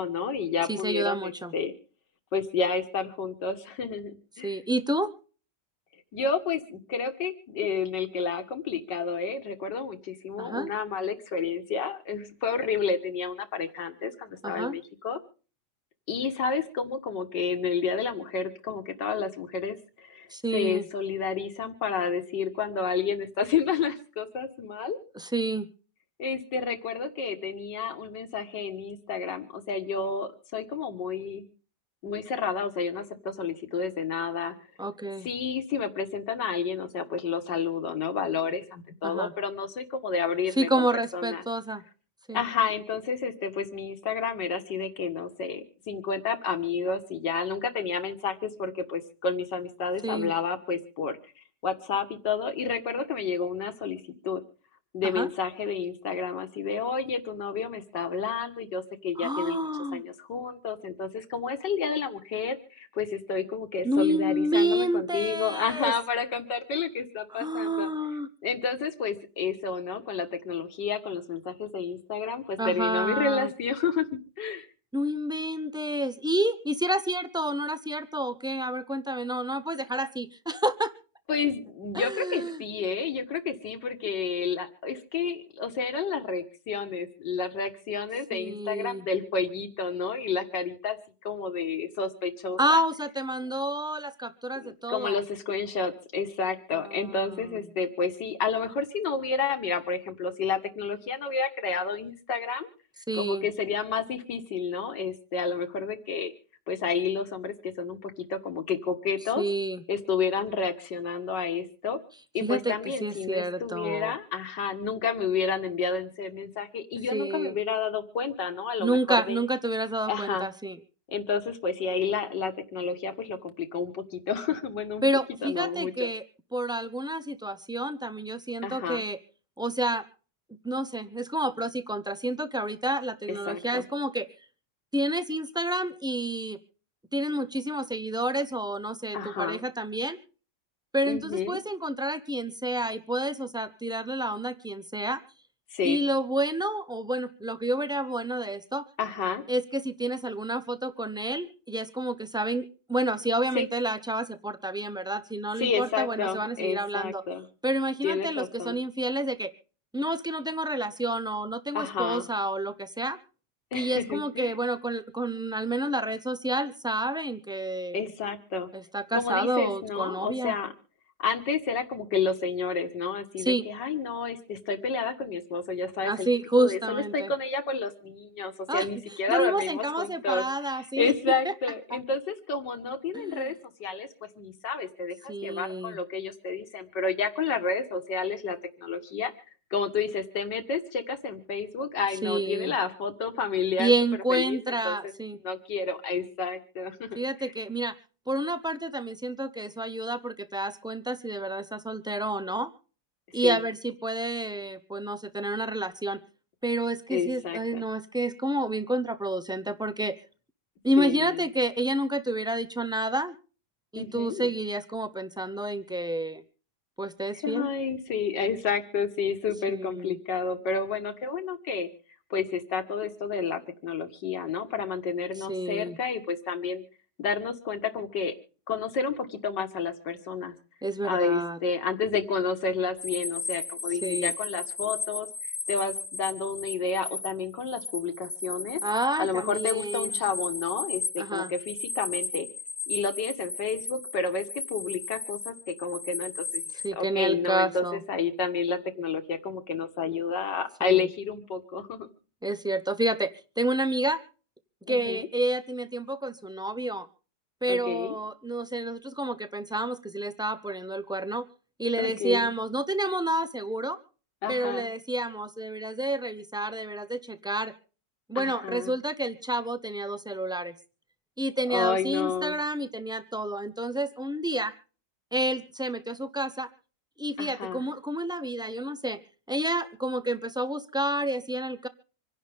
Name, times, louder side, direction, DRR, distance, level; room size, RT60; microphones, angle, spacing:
voice 1, 0.0-1.7 2.3-4.5 6.1-15.2 16.1-25.0 26.2-31.4 32.0-34.6 35.2-40.9 41.1-41.4 42.3-51.2 51.6-54.4 54.9-67.9 68.4-74.7 81.3-91.0 91.2-92.8 94.6-102.7 103.1-106.3 106.7-109.4 109.9-112.0 112.3-119.4 120.1-120.5 121.1-125.1 125.4-126.1 128.6-129.0 133.3-133.8 139.1-139.6 141.1-141.6 145.7-146.0 149.0-149.4 153.6-153.7 155.6-157.4 158.0-158.8 161.7-162.2 163.7-164.5 167.9-168.7 169.1-170.7 171.2-176.3 176.6-183.6 183.8-184.1 184.4-189.3 189.7-193.9 194.3-194.6 194.8-195.1 195.4-197.5 203.4-203.6 207.1-207.8 211.0-211.5 214.0-214.5 217.4-221.9 222.3-226.8 227.2-228.3 228.7-230.5 231.0-235.3 235.7-238.8 239.2-242.5 242.9-244.5 244.7-246.7 247.0-252.1 254.9-255.3 257.7-258.1 262.0-262.5 264.4-264.9 268.4-268.9 271.7-272.5 277.4-277.8, left 5 dB, 75° left, 7 dB, 2.1 m, -30 dB
voice 2, 0.7-1.5 4.4-5.1 10.4-10.7 14.4-14.8 20.3-20.8 25.1-25.7 34.8-35.3 39.0-39.3 40.6-41.8 42.3-42.4 50.0-50.3 55.0-55.3 59.2-60.0 63.8-65.9 67.3-68.3 72.6-73.5 74.9-80.9 81.9-82.6 88.3-89.0 92.6-95.2 96.7-97.4 103.1-103.4 109.4-109.8 112.4-112.7 113.0-114.1 117.1-117.5 118.8-120.8 125.0-126.2 126.5-129.2 129.6-130.0 130.6-134.3 134.9-136.6 137.1-140.2 140.9-145.2 145.8-148.8 149.5-157.2 157.6-159.5 159.9-163.2 163.7-168.0 168.7-170.5 173.4-173.6 176.0-177.3 178.7-178.9 179.3-181.1 181.4-181.5 183.1-183.5 185.3-186.0 192.2-192.7 193.8-195.4 197.2-197.9 198.3-202.7 203.3-206.2 206.6-210.1 210.8-213.3 213.9-216.4 217.0-217.7 219.7-220.1 225.5-226.0 230.8-231.6 234.0-234.3 238.8-240.2 241.2-241.5 246.8-248.0 250.8-251.1 252.4-254.2 254.9-257.1 257.6-261.4 261.8-264.0 264.5-267.7 268.3-270.7 271.4-274.7 275.3-276.7 277.2-279.2 279.5-281.9, right 1 dB, 5° right, 11 dB, 0.4 m, -29 dB
sound 1, 233.0-237.3 237.6-246.9, left 4 dB, 25° left, 1.1 m, -35 dB
26.5 x 11.0 x 3.5 m, 0.39 s
omnidirectional pair, 1.9 m